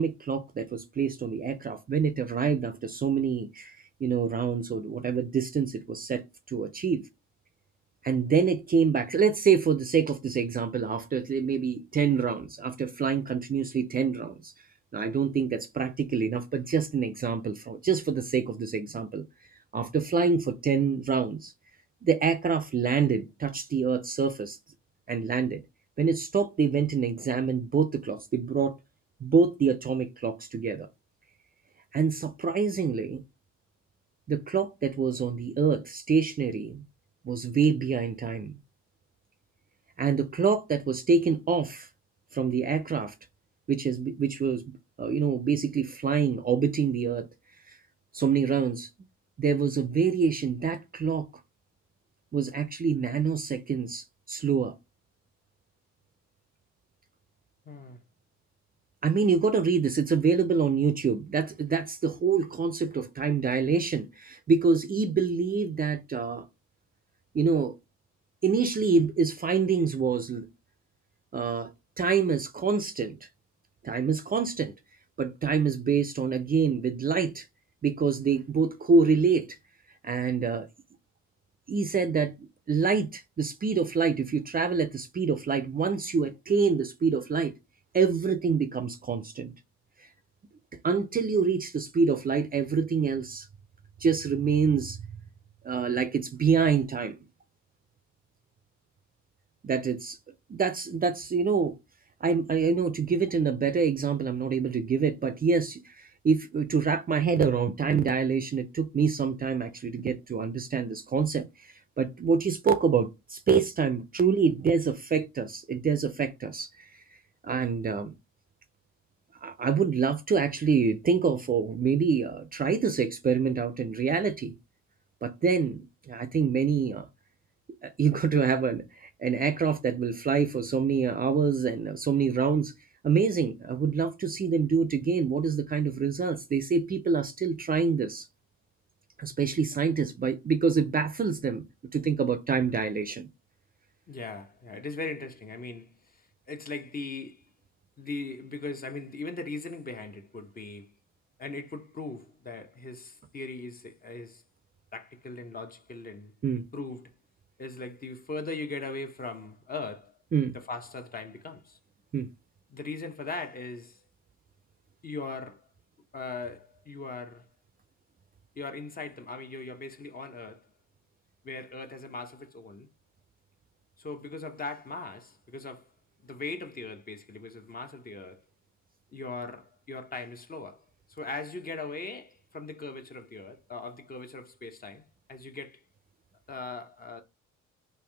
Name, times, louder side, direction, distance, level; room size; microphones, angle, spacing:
voice 1, 0.0-3.8 4.0-7.0 8.0-14.5 14.9-19.2 19.7-21.5 22.0-24.6 25.1-25.6 26.0-28.7 29.2-30.9 31.9-33.2 34.3-36.8 37.2-38.6 40.0-41.9 42.3-43.1 43.7-44.7 45.0-47.3 47.7-47.8 48.1-48.9 49.4-51.3 52.3-54.7 59.0-66.5 67.3-67.8 68.4-70.5 71.3-71.7 72.0-73.2 73.8-74.7 75.2-77.5 77.8-79.6 80.0-80.7 81.7-87.5 87.9-89.5 90.8-93.5 94.0-95.0 95.6-97.1 99.6-100.2 100.5-101.8 102.2-111.5 112.0-116.7 117.4-118.1 119.4-124.6 125.2-127.1 127.8-132.7 133.0-138.3 139.2-141.6 141.9-143.3 156.4-156.7 160.3-160.6 162.1-162.3, right 5 dB, 30° right, 0.4 m, -26 dB
voice 2, 57.6-58.0 144.1-147.4 148.0-150.9 151.4-154.4 154.9-156.4 156.7-157.2 157.6-160.1 160.5-161.8 162.7-164.0 165.0-165.7 166.1-167.5 168.5-170.7 171.4-172.9 174.0-175.9 176.2-178.4 179.1-180.8 181.1-185.8 186.5-187.2, left 3 dB, 30° left, 0.7 m, -39 dB
3.4 x 2.6 x 3.3 m
cardioid pair, 90°, 30 cm